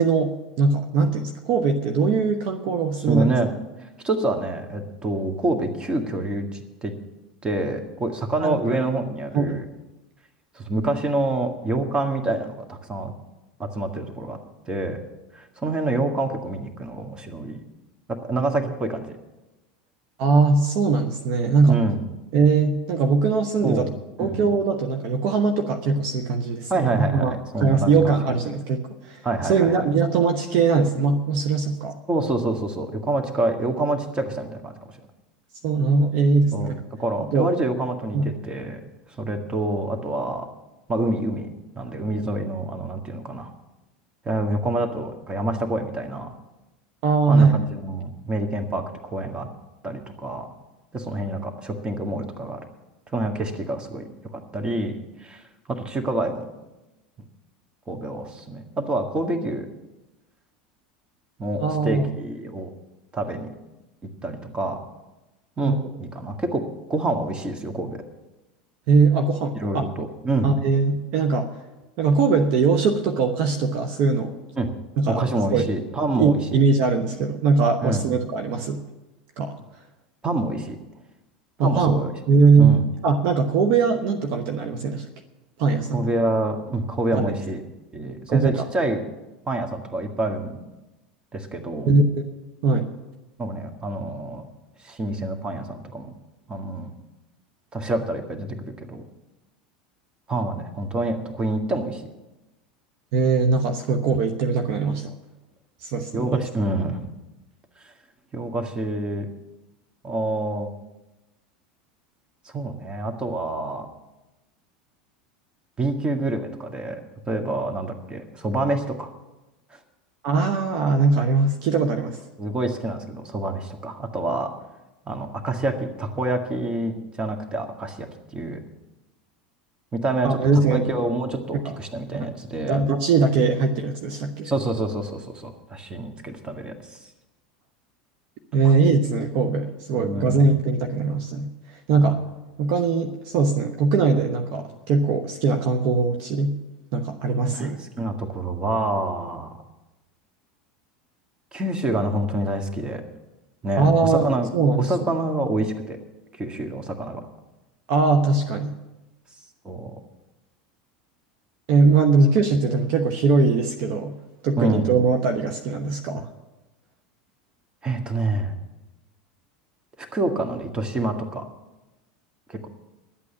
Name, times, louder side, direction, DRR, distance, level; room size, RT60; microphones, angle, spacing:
voice 1, 0.0-3.3 8.4-8.8 9.3-9.6 20.2-21.8 22.3-23.9 24.2-27.3 27.6-32.0 35.6-36.8 37.2-37.5 38.1-38.3 47.0-47.5 61.6-62.1 65.6-65.8 68.9-69.9 70.4-71.5 72.0-74.3 75.0-75.2 75.5-75.7 76.2-78.8 79.4-79.5 81.6-82.0 82.3-85.0 85.6-86.1 87.1-87.3 88.3-88.7 91.8-92.2 92.6-92.9 103.1-105.1 105.8-106.4 120.2-122.2 130.2-130.8 131.6-131.7 132.1-132.3 132.7-134.5 138.5-141.5 141.9-142.2 142.6-146.6 146.9-147.8 153.8-154.9 157.9-158.7 161.7-164.2 164.4-166.3, right 4 dB, 60° right, 6 dB, 1.0 m, -21 dB
voice 2, 3.1-3.5 3.8-6.9 7.4-9.7 10.6-13.1 13.6-14.4 14.7-15.0 15.3-17.6 18.1-19.2 21.7-22.0 23.6-23.9 24.2-24.5 26.7-28.4 29.2-29.7 32.1-34.8 36.5-38.8 39.2-40.5 40.9-41.5 41.8-43.5 44.3-46.3 47.3-49.5 49.8-50.5 50.9-52.6 53.1-54.0 54.3-54.9 55.2-56.5 57.9-59.6 61.4-62.7 63.1-63.5 64.0-64.8 65.6-66.6 66.9-68.0 69.6-70.5 74.6-74.7 75.1-76.6 77.8-78.0 80.2-80.8 81.6-82.1 82.6-82.8 85.9-87.6 87.9-89.0 89.5-90.6 91.3-91.9 93.4-94.5 94.8-96.1 96.5-96.9 97.7-99.0 100.3-102.0 106.1-107.0 107.8-107.9 108.3-109.3 110.0-110.7 112.5-113.9 115.8-117.0 117.3-119.1 122.4-124.5 125.1-128.1 128.3-128.6 129.9-132.8 134.4-137.0 138.6-138.7 139.9-140.5 142.0-142.2 147.4-149.5 151.5-153.0 153.6-154.5 154.8-156.0 156.4-157.2 159.6-160.0 164.6-164.9 167.8-168.6 170.0-171.4 172.5-172.7, right 2 dB, 20° right, 5 dB, 1.8 m, -27 dB
11.5 x 8.5 x 8.5 m, 1.0 s
hypercardioid pair, 85°, 4 cm